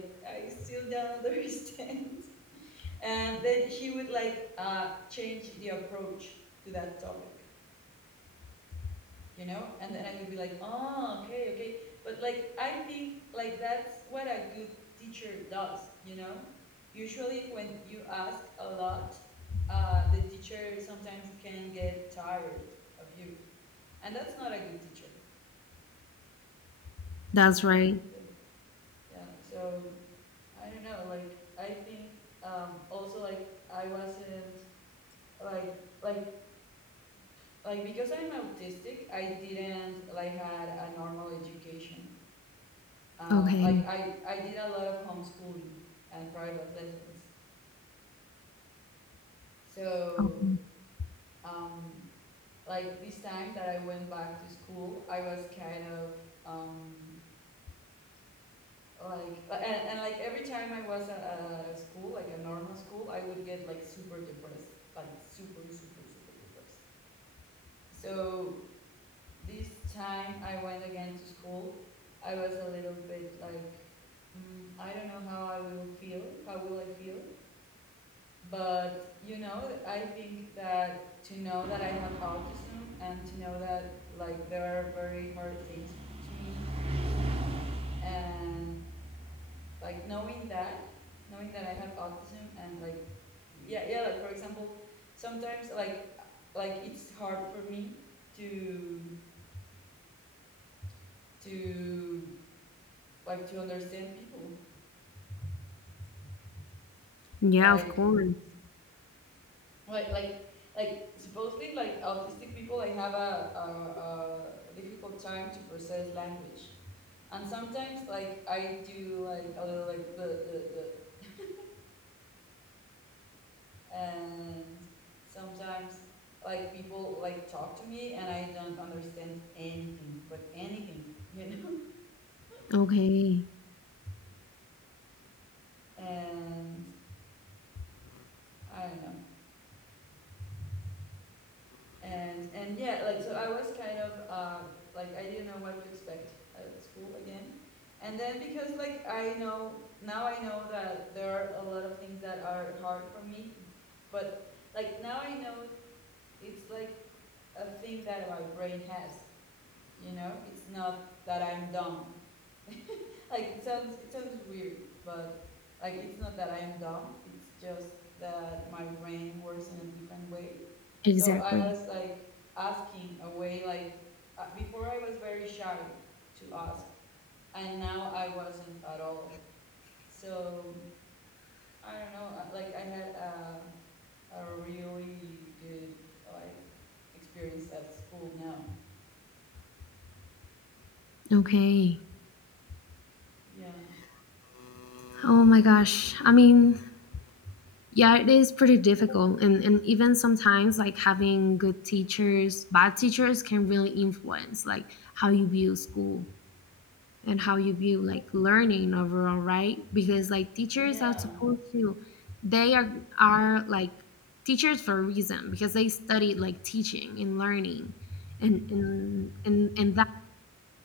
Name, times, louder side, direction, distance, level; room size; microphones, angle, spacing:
voice 1, 0.0-2.2 2.5-6.3 6.6-7.3 9.4-16.5 16.9-19.2 19.7-22.6 23.0-23.4 24.0-25.1 27.4-27.8 28.1-28.3 29.1-30.0 30.5-32.1 32.4-34.6 35.4-36.3 37.4-42.1 43.2-45.8 46.1-47.1 49.7-50.4 51.4-52.1 52.7-57.1 59.0-64.6 64.9-66.6 68.0-68.6 69.4-71.7 72.2-73.8 74.3-77.3 78.4-85.9 86.2-86.6 88.0-88.8 89.8-90.9 91.3-93.0 93.5-94.8 95.2-96.3 96.5-98.0 98.3-99.2 101.4-102.3 103.3-104.6 105.5-105.6 107.6-107.9 109.9-116.7 117.3-121.7 123.9-124.8 125.3-126.0 126.4-131.9 132.5-132.6 135.9-136.9 138.7-139.2 140.6-140.9 142.0-147.6 148.0-153.7 154.1-154.4 154.7-155.8 156.4-157.0 157.5-159.2 160.0-162.2 162.7-165.4 165.8-167.9 168.2-170.6 171.2-172.2 172.5-174.0 174.4-175.9 176.3-176.9 177.5-179.4 180.1-180.9 181.8-183.8 184.3-186.6 187.1-188.7 193.4-194.0 210.8-211.4 218.1-218.2, equal, 5° left, 6.5 m, -39 dB
voice 2, 27.3-28.0 43.3-43.8 50.2-50.6 107.4-108.3 132.7-133.4 171.0-171.7 191.3-192.0 193.9-194.1 194.5-196.9 197.9-206.3 207.2-212.0 212.4-213.9 214.5-217.9 218.4-220.0, left 5 dB, 85° left, 0.5 m, -24 dB
sound 1, 81.6-92.6, right 1 dB, 30° right, 1.7 m, -40 dB
24.0 x 8.8 x 5.7 m
head